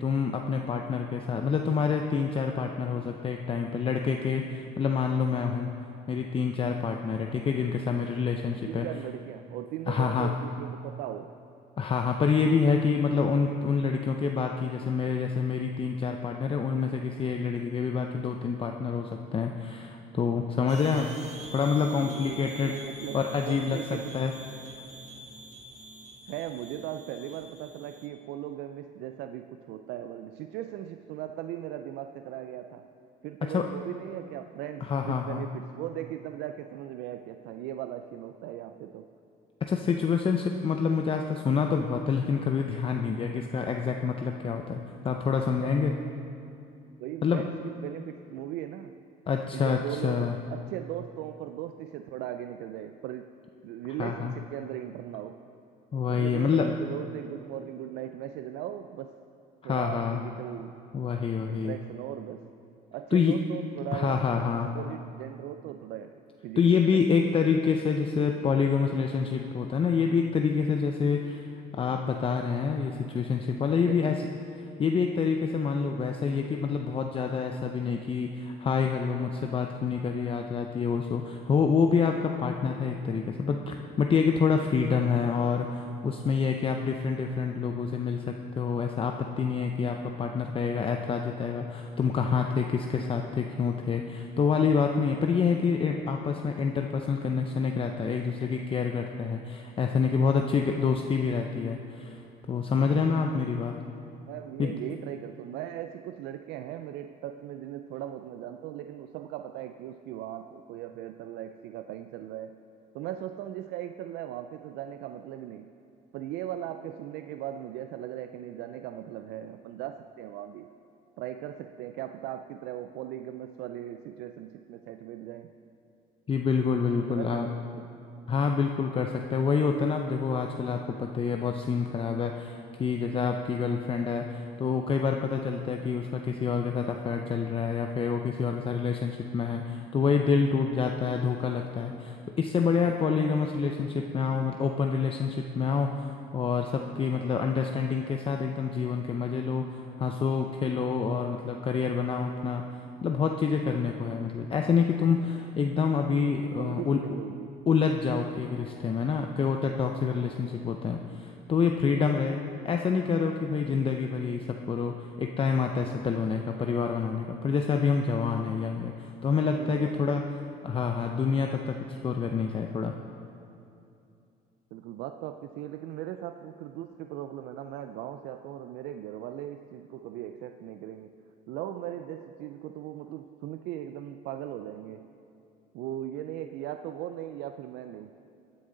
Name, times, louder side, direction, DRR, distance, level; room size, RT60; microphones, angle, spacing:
voice 1, 0.0-5.7 6.1-8.9 9.9-10.3 11.8-21.1 21.5-22.8 23.1-24.3 33.4-33.7 34.8-35.5 39.7-45.9 47.2-47.5 49.3-50.3 54.0-54.3 55.9-56.7 59.6-60.2 60.9-61.8 63.1-63.4 63.9-64.7 66.6-74.2 74.8-102.2 102.5-103.7 104.6-104.7 126.3-127.5 128.3-152.6 153.0-157.0 157.7-162.4 162.6-170.2 170.6-172.9, left 6 dB, 30° left, 4 dB, 0.6 m, -27 dB
voice 2, 8.7-11.4 22.0-24.2 26.3-32.9 33.2-39.1 45.6-46.1 47.0-49.0 49.5-53.3 53.6-55.4 56.1-59.2 59.6-60.8 61.5-62.5 62.9-67.2 73.7-74.3 104.3-112.6 112.9-115.7 116.1-120.7 121.2-125.5 126.9-127.9 143.0-143.1 156.6-157.5 160.3-160.5 169.5-170.2 174.7-181.1 181.5-185.1 185.7-188.2, right 12 dB, 85° right, 9 dB, 0.4 m, -38 dB
sound 1, 20.7-28.1, right 2 dB, 40° right, 1.4 m, -46 dB
15.5 x 9.9 x 3.9 m, 2.6 s
cardioid pair, 110°, 17 cm